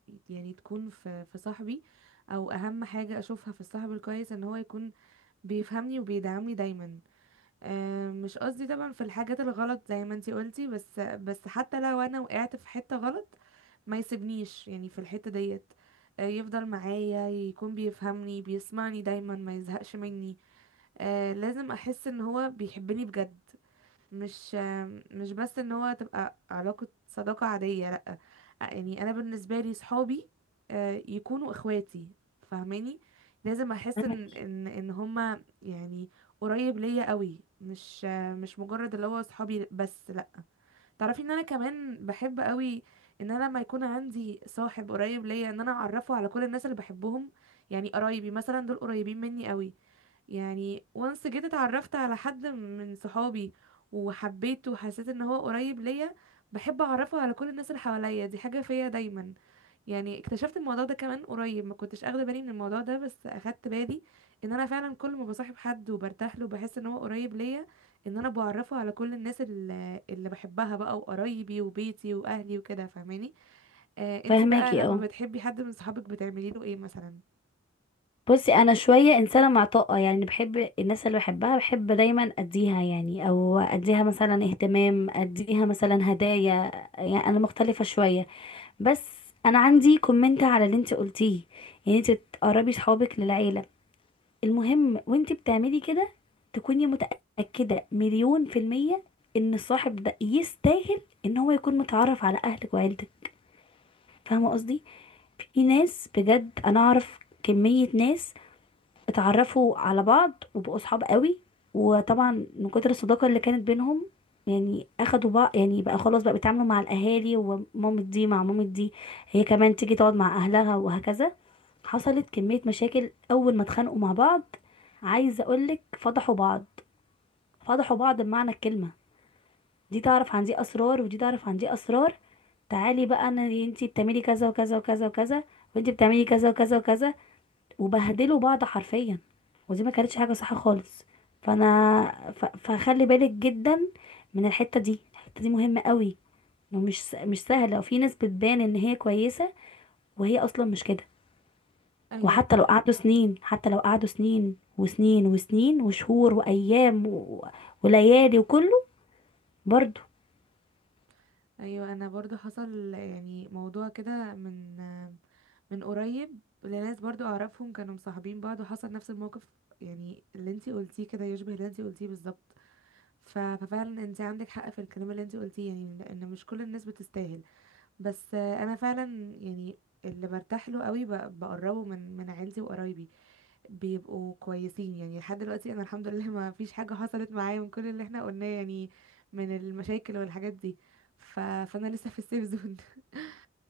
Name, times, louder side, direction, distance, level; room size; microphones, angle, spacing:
voice 1, 0.1-4.9 5.4-7.0 7.6-13.2 13.5-15.6 16.2-20.4 21.0-23.4 24.1-26.9 27.2-30.3 30.7-32.1 32.5-33.0 33.4-36.1 36.4-40.4 41.0-42.8 43.2-47.3 47.7-49.7 50.3-53.5 53.9-59.3 59.9-67.7 68.0-77.2 152.1-152.7 161.6-165.2 165.7-169.4 169.8-172.3 173.3-177.7 178.0-179.7 180.0-183.1 183.7-188.9 189.3-190.7 191.2-193.5, right 5 dB, 80° right, 0.5 m, -34 dB
voice 2, 74.3-75.0 78.3-89.0 89.4-93.6 94.4-96.1 96.6-97.0 97.5-99.0 99.3-103.0 104.3-105.0 105.6-107.2 107.4-108.4 109.1-111.3 111.7-114.1 114.5-121.3 121.8-124.4 125.0-126.6 127.7-128.9 129.9-132.2 132.7-135.4 135.7-137.1 137.8-139.2 139.7-140.8 141.4-145.0 145.4-146.1 146.7-149.7 150.2-151.0 152.2-158.8 159.7-160.0, left 4 dB, 25° left, 0.3 m, -24 dB
3.9 x 2.1 x 3.0 m
head